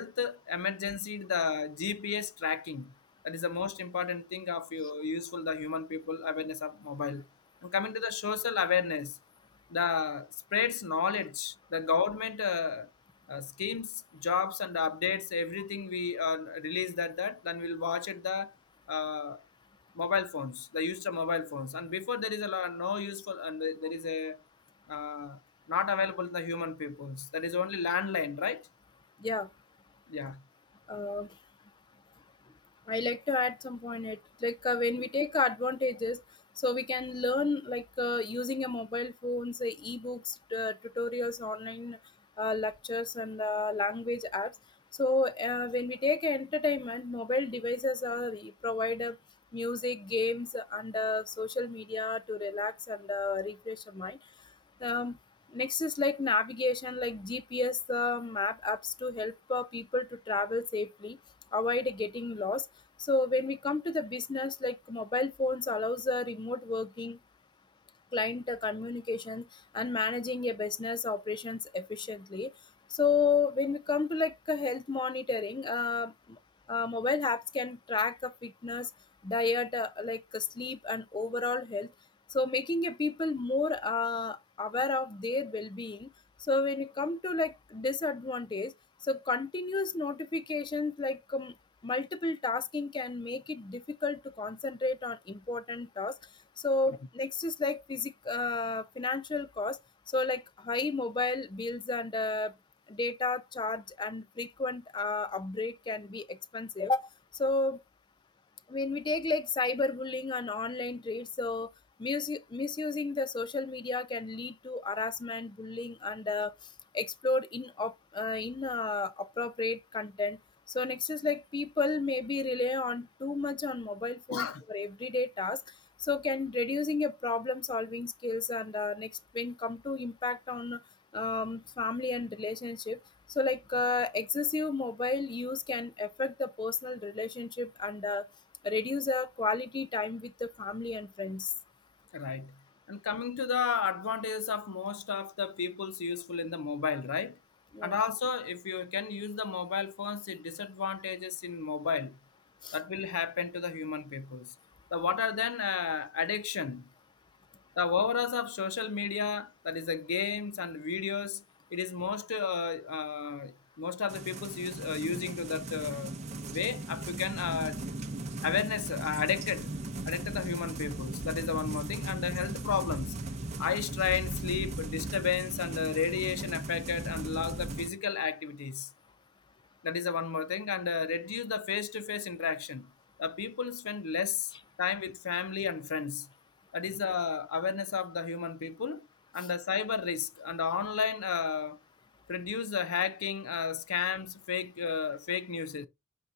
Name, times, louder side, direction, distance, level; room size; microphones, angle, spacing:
voice 1, 0.0-2.9 3.2-7.3 7.6-9.2 9.7-12.9 13.3-18.5 18.9-19.4 19.9-24.4 24.9-25.4 25.7-28.7 30.1-30.4 96.9-97.0 124.3-124.6 142.1-142.6 142.9-147.4 147.8-152.2 152.7-154.5 154.9-156.9 157.8-161.4 161.7-166.1 166.5-167.8 168.4-169.7 170.1-173.2 173.6-178.9 179.8-182.9 183.2-184.5 184.8-186.3 186.7-189.0 189.3-191.8 192.3-195.9, left 6 dB, 85° left, 0.5 m, -32 dB
voice 2, 30.9-31.3 32.9-36.2 36.6-42.0 42.4-44.5 45.0-49.1 49.5-54.2 54.8-55.2 55.5-61.2 61.5-62.7 63.0-67.2 68.1-69.5 69.7-72.5 72.9-76.1 76.7-78.9 79.2-81.9 82.3-86.1 86.5-88.7 89.0-91.5 91.8-96.2 96.6-99.8 100.1-102.5 102.9-107.1 107.4-107.8 108.7-111.7 112.0-116.5 116.9-120.4 120.7-125.6 126.0-129.1 129.3-130.8 131.1-133.0 133.4-138.2 138.6-141.5 147.7-148.0 152.6-152.8, left 3 dB, 20° left, 0.3 m, -32 dB
sound 1, 164.1-177.9, right 2 dB, 30° right, 0.7 m, -38 dB
7.9 x 4.6 x 2.7 m
head